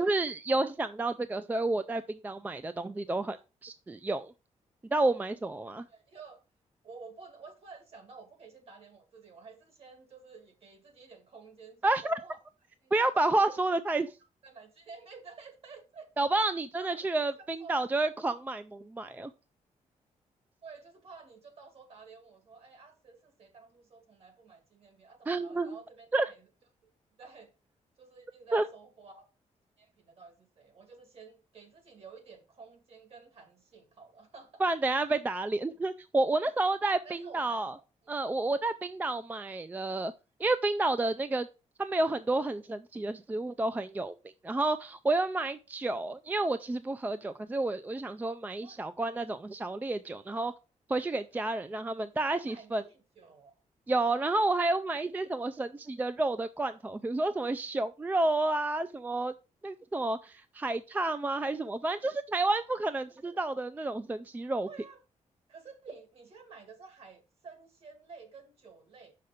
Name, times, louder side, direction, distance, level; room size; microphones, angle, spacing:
voice 1, 0.0-3.4 3.6-4.3 4.9-5.9 11.8-12.1 12.9-14.1 16.2-19.3 25.3-25.8 26.1-26.3 28.5-28.7 34.6-37.7 38.1-40.1 40.4-41.5 41.8-44.1 44.4-50.5 50.9-52.8 53.9-59.3 59.6-64.7, right 2 dB, 15° right, 0.3 m, -30 dB
voice 2, 5.9-6.4 6.8-12.4 12.8-13.6 14.4-16.1 16.8-17.8 20.6-26.5 27.2-27.5 28.0-29.3 29.8-34.7 37.0-37.8 48.6-48.8 50.3-50.6 52.1-53.5 61.6-62.0 63.2-63.4 64.6-65.0 65.5-69.2, right 4 dB, 50° right, 2.0 m, -51 dB
6.4 x 5.8 x 4.8 m
wide cardioid pair, 170°, 13 cm